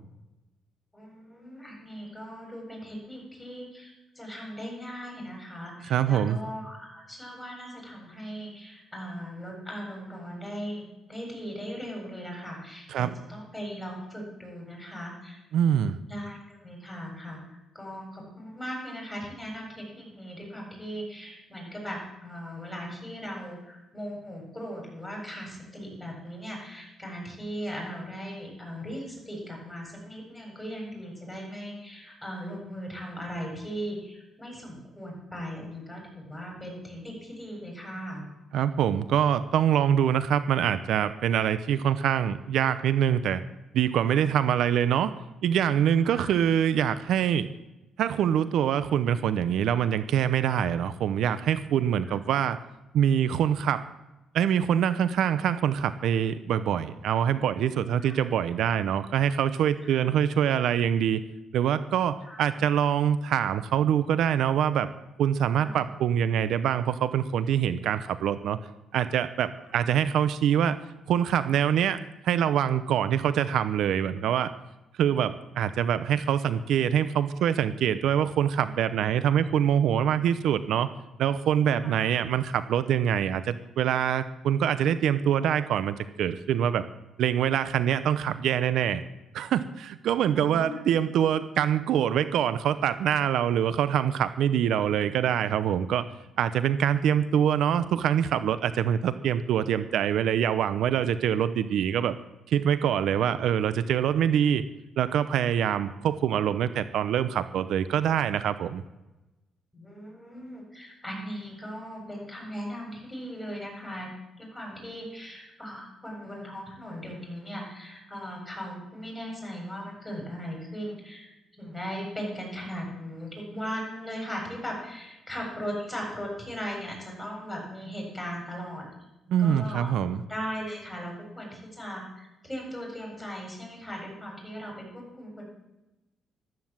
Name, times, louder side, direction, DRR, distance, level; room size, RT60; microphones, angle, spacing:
voice 1, 0.9-10.8 11.1-17.4 17.7-38.2 46.1-46.3 52.0-52.2 58.0-58.2 59.8-60.1 62.2-62.4 65.5-65.8 69.6-69.9 81.8-82.1 90.3-90.8 109.7-114.1 114.4-121.3 121.6-128.9 129.4-129.9 130.3-135.4, equal, 5° left, 0 dB, 7.9 m, -38 dB
voice 2, 5.9-6.4 12.9-13.1 15.5-16.0 38.5-43.4 43.7-45.1 45.4-47.5 48.0-52.6 52.9-53.9 54.3-61.2 61.5-64.9 65.2-68.6 68.9-70.8 71.1-74.5 75.0-80.9 81.2-86.8 87.2-89.0 89.3-96.0 96.4-102.2 102.5-104.6 105.0-108.8 129.3-130.2, right 9 dB, 75° right, 13 dB, 0.7 m, -25 dB
13.5 x 13.0 x 7.5 m, 1.0 s
cardioid pair, 90°, 0 cm